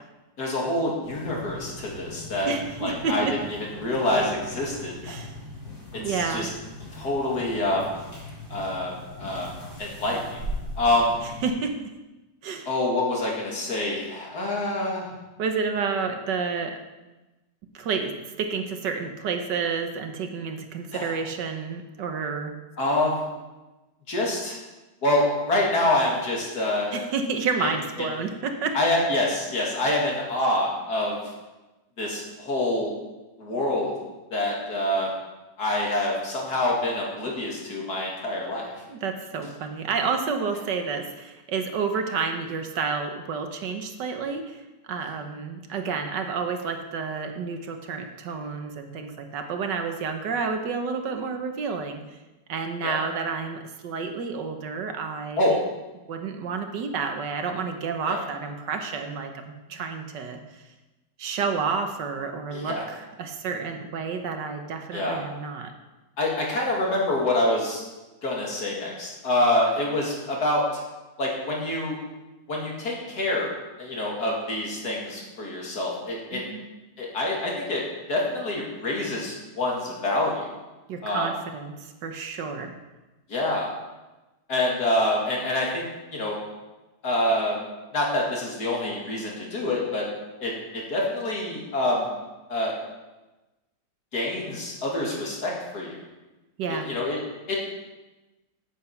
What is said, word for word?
There's a whole universe to this that, like, I didn't even realize existed. It's Yeah. just totally, uh, uh, uh, enlightening. Um Oh, what was I gonna say? Uh Was it about the place sticking to certain places and taking into consideration or Um, just well, right now I'm just, uh, your in mind's in blown. I am yes, yes, I am in awe of this whole world that, uh, I have somehow been oblivious to my entire life. That's so funny. I also will say this, is over time, your style will change slightly. Um, again, I've always liked the neutral tur tones and things like that, but when I was younger, I would be a little bit more revealing. And Yeah. now that I'm slightly older, I Oh, wouldn't wanna be that way. I don't wanna give off yeah, that impression like I'm trying to show off or or look yeah, a certain way that I definitely yeah. am not. I I kinda remember what I was gonna say next. Uh, it was about, like, when you when you take care, you know, of these things for yourself, it it Mhm. it I I think it definitely raises one's value. Your Um, confidence, for sure. yeah, and, uh, and and I think, you know, uh, not that this is the only reason to do it, but it it definitely, um, uh gains others' respect for you. Y Yeah. You know, it it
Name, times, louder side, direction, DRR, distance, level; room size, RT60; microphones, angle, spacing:
voice 1, 0.4-2.5 2.8-3.2 3.8-5.1 6.1-6.5 6.9-7.9 8.5-9.5 9.8-10.4 10.8-11.2 12.7-15.1 20.9-21.1 22.8-23.3 24.1-24.6 25.0-27.0 27.6-27.7 28.0-28.1 28.7-31.2 32.0-32.9 33.4-33.9 34.3-35.1 35.6-38.7 52.8-53.0 55.4-55.6 58.1-58.2 62.5-62.8 64.9-65.2 66.2-67.8 68.2-70.6 71.2-72.0 72.5-73.5 73.8-76.4 77.0-77.8 78.1-80.5 81.0-81.3 83.3-83.7 84.5-85.8 86.1-86.4 87.0-87.6 87.9-90.1 90.4-92.1 92.5-92.7 94.1-96.0 96.7-97.2 97.5-97.6, left 1 dB, 60° left, -2 dB, 2.7 m, -26 dB
sound 1, 1.0-11.5, left 1 dB, 85° left, 4.1 m, -40 dB
voice 2, 2.4-3.4 5.0-5.4 6.0-6.5 11.2-11.9 12.4-12.7 15.4-16.8 17.7-18.1 18.4-22.5 26.9-28.8 38.9-52.2 52.5-55.6 56.1-60.6 61.2-65.7 76.3-76.6 80.9-82.7 96.6-96.9, right 5 dB, 70° right, 5 dB, 1.6 m, -30 dB
8.8 x 8.0 x 5.9 m, 1.1 s
omnidirectional pair, 2.0 m